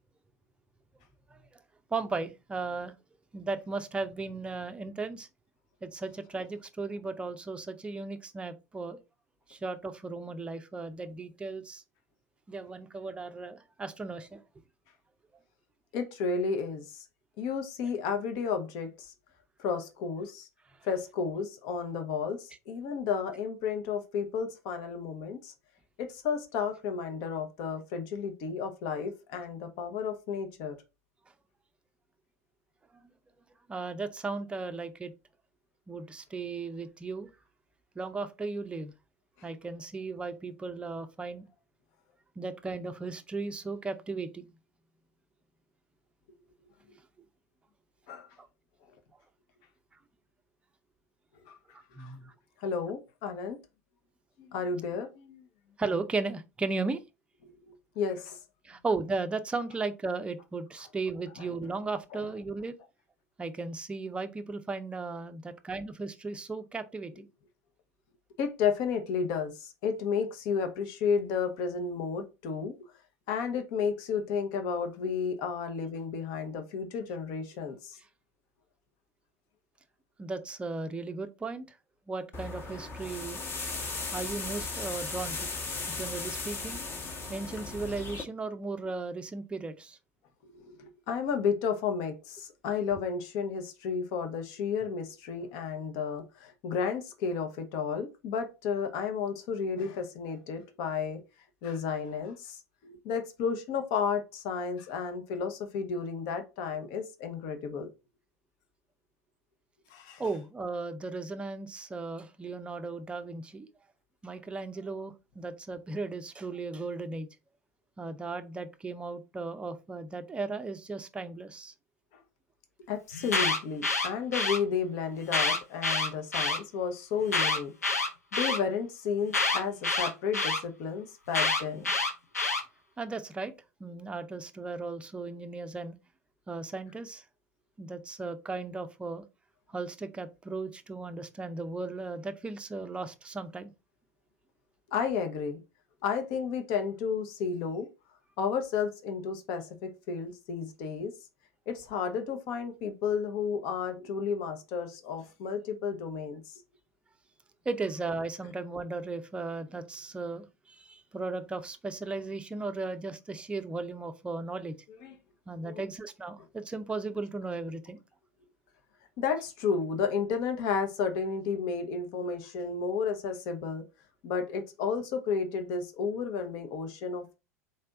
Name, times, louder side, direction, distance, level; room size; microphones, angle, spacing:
voice 1, 1.9-2.9 3.3-5.3 5.8-9.0 9.5-11.8 12.5-14.4 33.0-33.1 33.7-35.1 35.9-37.3 38.0-38.9 39.4-41.4 42.4-44.5 48.4-48.5 52.0-52.3 55.8-57.0 58.6-62.7 63.4-67.3 80.2-81.7 82.1-83.4 84.1-85.5 85.9-86.8 87.3-90.0 110.2-113.7 114.2-117.3 118.0-121.7 133.0-133.5 133.8-136.0 136.5-137.2 137.8-139.2 139.7-143.7 157.7-164.8 165.5-168.0, right 3 dB, 15° right, 0.6 m, -36 dB
voice 2, 15.9-17.0 17.4-19.1 19.6-20.5 20.8-25.5 26.0-30.8 48.1-48.3 51.5-51.6 52.0-52.1 52.6-53.6 54.4-55.5 57.7-58.4 58.8-58.9 61.4-61.5 62.1-62.3 68.4-72.7 73.3-78.0 90.5-101.2 101.6-107.9 109.9-110.2 122.9-127.7 128.3-131.9 144.9-145.6 146.0-147.9 148.4-151.1 151.7-156.6 165.0-165.1 165.6-165.8 169.2-173.8 174.2-177.4, left 6 dB, 50° left, 1.0 m, -32 dB
sound 1, 82.3-88.2, left 3 dB, 25° left, 1.2 m, -37 dB
Alarm, 123.1-124.6 125.2-126.6 127.3-128.6 129.3-130.6 131.3-132.6, left 3 dB, 80° left, 0.8 m, -27 dB
4.2 x 3.3 x 3.8 m
figure-of-eight pair, 80°, 8 cm